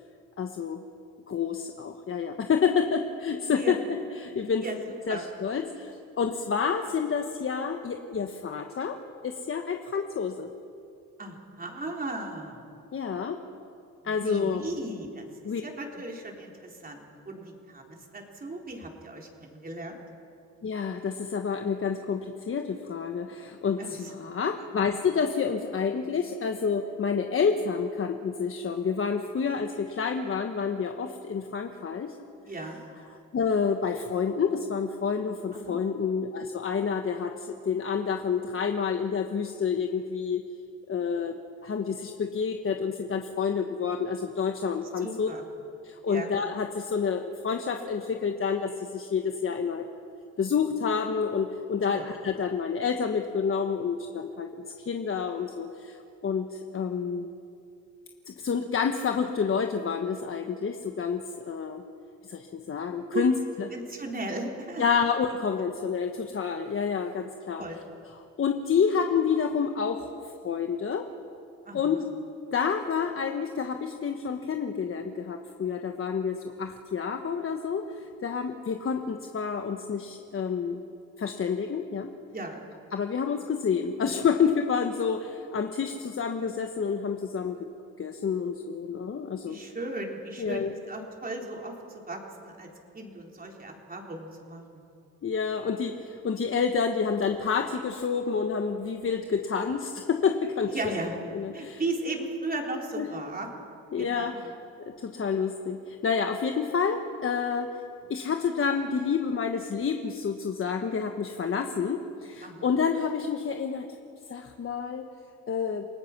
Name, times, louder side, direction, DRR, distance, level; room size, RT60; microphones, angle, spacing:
voice 1, 0.4-0.8 1.3-4.7 5.1-10.5 12.9-13.4 14.0-14.6 15.4-15.6 20.6-32.1 33.3-40.4 40.9-41.4 41.6-45.3 45.8-49.9 50.4-57.3 58.3-61.8 62.3-63.7 64.8-67.6 68.4-70.1 70.4-71.1 71.7-72.0 72.5-80.8 81.2-82.1 82.9-87.6 88.0-89.6 90.4-90.7 95.2-100.8 101.3-101.8 102.9-103.1 103.9-104.3 104.9-107.8 108.1-113.9 114.3-115.1 115.5-115.9, left 6 dB, 45° left, 5 dB, 1.4 m, -29 dB
voice 2, 11.2-12.6 14.0-15.3 15.6-20.0 23.8-24.3 32.5-32.8 35.5-35.8 45.0-45.4 46.1-46.3 51.9-52.1 63.1-63.3 63.7-64.8 67.6-67.8 71.7-72.0 82.3-82.6 89.5-92.7 92.9-94.8 100.7-101.2 101.5-103.5 104.0-104.4 112.4-112.7, right 2 dB, 30° right, 1 dB, 4.1 m, -36 dB
29.0 x 18.5 x 6.1 m, 2.6 s
cardioid pair, 90°, 30 cm